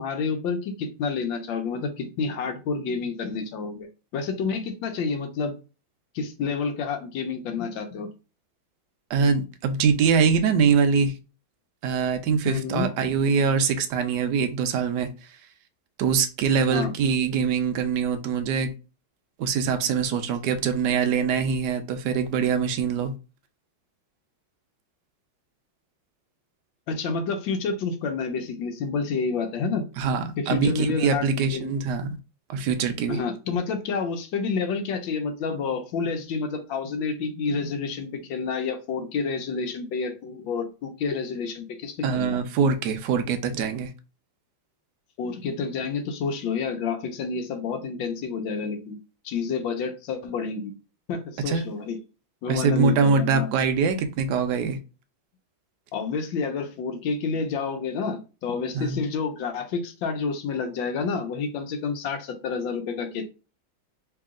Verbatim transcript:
तुम्हारे ऊपर कि कितना लेना चाहोगे, मतलब कितनी हार्डकोर गेमिंग करनी चाहोगे। वैसे तुम्हें कितना चाहिए, मतलब किस लेवल का गेमिंग करना चाहते हो। अ, अब जी टी ए आएगी ना नई वाली, आई थिंक फिफ्थ हम्म। आई हुई है और सिक्स्थ आनी है अभी एक दो साल में। तो उसके लेवल हाँ। की गेमिंग करनी हो तो मुझे उस हिसाब से मैं सोच रहा हूँ कि अब जब नया लेना ही है तो फिर एक बढ़िया मशीन लो। अच्छा, मतलब फ्यूचर प्रूफ करना है बेसिकली, सिंपल सी यही बात है है ना। हाँ, कि अभी फ्यूचर में की भी भी अगर हार्ड एप्लीकेशन गेमिंग। था और फ्यूचर की भी। हाँ, तो मतलब क्या उस पे भी लेवल क्या चाहिए, मतलब फुल एच डी, मतलब थाउजेंड एटी पी रेजोल्यूशन पे खेलना है, या फोर के रेजोल्यूशन पे, या टू टू के रेजोल्यूशन पे, किस पे खेलना है। फोर के फोर के तक जाएंगे। फोर के तक जाएंगे तो सोच लो यार, ग्राफिक्स एंड ये सब बहुत इंटेंसिव हो जाएगा, लेकिन चीजें बजट सब बढ़ेंगी अच्छा, सोच लो भाई। मैं वैसे मना नहीं मोटा कर रहा, मोटा हाँ। आपको आइडिया है कितने का होगा ये? ऑब्वियसली अगर फोर के के लिए जाओगे ना, तो ऑब्वियसली हाँ। सिर्फ जो ग्राफिक्स कार्ड जो उसमें लग जाएगा ना, वही कम से कम साठ सत्तर हजार रुपए का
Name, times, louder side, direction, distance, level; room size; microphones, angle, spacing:
voice 1, 0.0-3.9 4.1-5.5 6.1-8.1 12.4-12.9 16.7-16.9 26.9-29.9 30.4-31.7 33.1-42.4 45.2-49.0 49.2-50.7 51.1-52.0 52.4-53.5 55.9-63.2, left 5 dB, 75° left, 1.4 m, -29 dB
voice 2, 9.1-11.1 11.8-15.4 16.0-18.7 19.4-23.1 30.0-32.1 32.5-33.2 42.0-43.9 51.5-51.7 52.5-54.8 58.7-59.0, right 6 dB, 75° right, 1.0 m, -23 dB
3.4 x 2.9 x 3.6 m
omnidirectional pair, 2.2 m